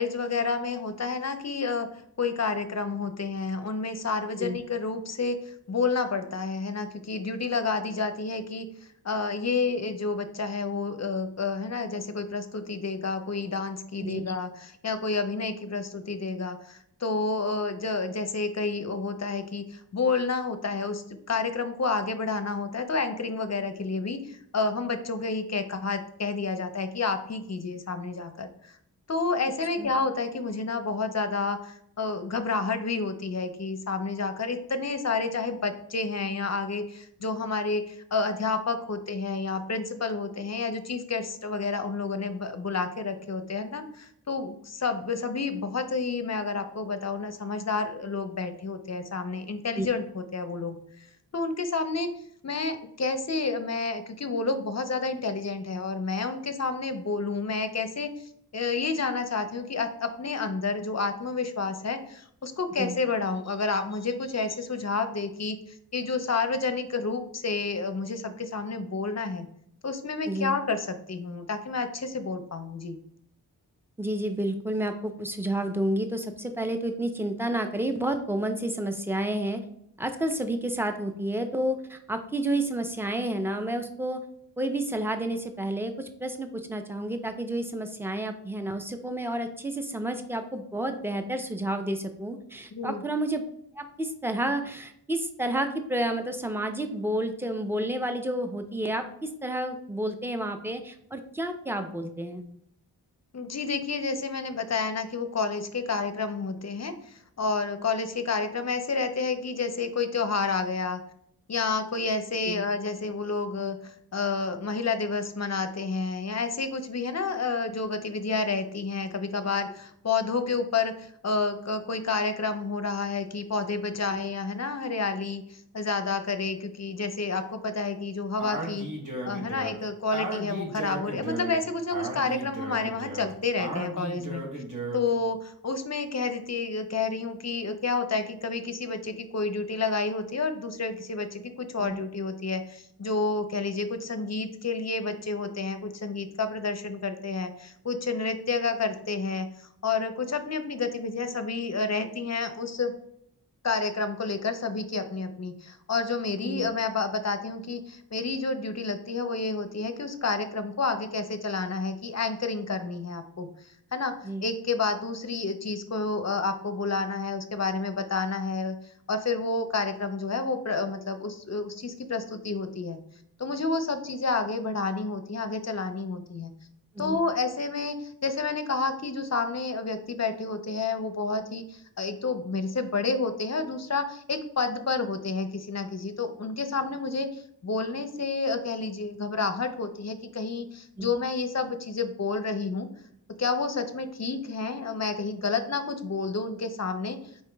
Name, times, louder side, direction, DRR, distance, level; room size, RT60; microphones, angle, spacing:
voice 1, 0.0-1.9 2.2-8.7 9.0-28.7 29.1-50.8 51.3-52.1 52.4-69.5 69.8-73.0 92.7-93.0 103.3-111.0 111.5-128.9 129.3-134.4 134.9-152.9 153.6-163.5 163.9-164.1 164.4-168.8 169.1-173.0 173.4-176.5 177.0-192.9 193.4-197.2, left 4 dB, 45° left, 9 dB, 0.5 m, -30 dB
voice 2, 74.0-79.6 80.0-84.2 84.6-93.4 93.8-102.4 112.5-112.6 141.8-142.0 156.4-156.7 164.2-164.5 176.9-177.2 191.0-191.1, right 1 dB, 5° right, 6 dB, 0.5 m, -30 dB
Speech, 128.4-135.1, right 2 dB, 50° right, 1.3 m, -35 dB
4.5 x 2.9 x 3.3 m, 0.70 s
wide cardioid pair, 45°, 39 cm